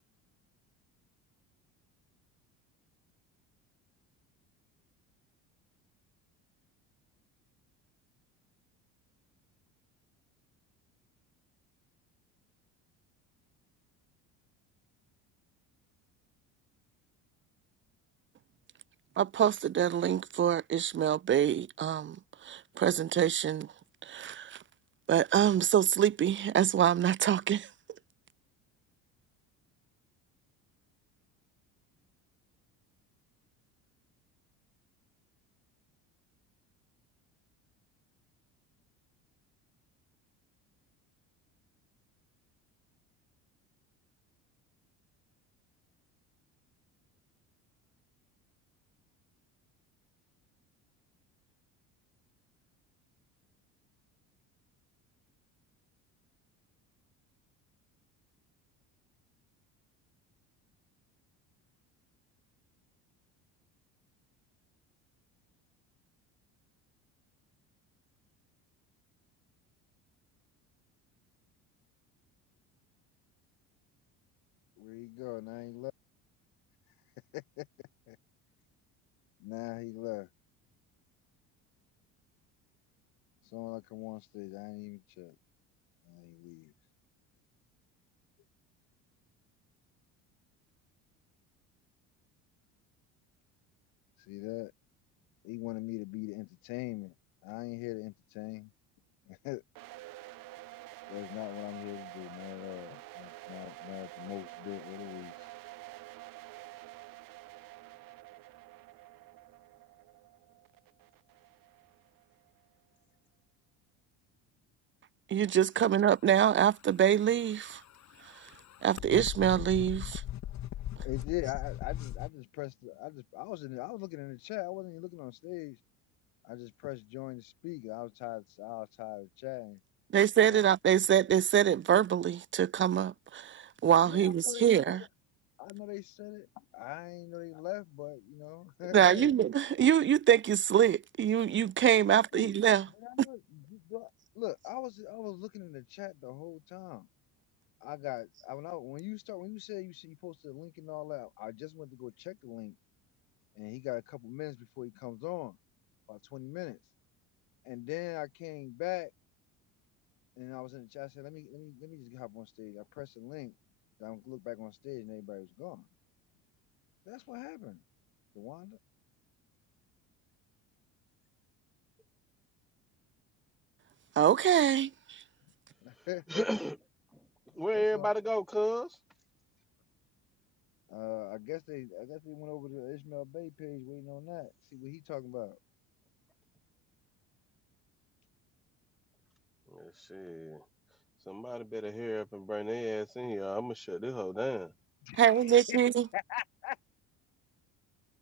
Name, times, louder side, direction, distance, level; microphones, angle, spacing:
voice 1, 19.2-22.2 22.4-23.7 24.0-24.6 25.1-27.7 115.3-117.8 118.8-120.2 130.1-135.0 138.9-142.9 174.2-175.2 195.2-196.0, right 10 dB, 35° right, 0.7 m, -25 dB
voice 2, 74.8-75.9 77.3-77.7 78.1-78.2 79.4-80.3 83.4-85.4 86.1-86.7 94.2-94.7 95.4-97.1 97.4-98.7 99.3-99.6 101.1-105.5 121.0-125.8 126.4-129.8 130.4-130.6 134.0-135.1 135.6-139.4 142.1-142.5 142.9-147.1 147.8-152.8 153.6-155.6 156.1-156.8 157.6-159.1 160.4-163.5 164.0-165.9 167.1-167.8 168.3-168.8 175.8-176.5 177.7-178.1 180.9-185.6 195.0-195.8 196.1-196.8, left 27 dB, 75° left, 4.3 m, -41 dB
sound 1, 99.7-112.6, right 19 dB, 70° right, 4.7 m, -49 dB
sound 2, 117.1-122.3, left 12 dB, 50° left, 2.9 m, -39 dB
voice 3, 176.3-176.8 177.6-178.9 189.7-190.6 191.3-194.7, equal, ahead, 0.5 m, -34 dB
supercardioid pair, 95°, 34 cm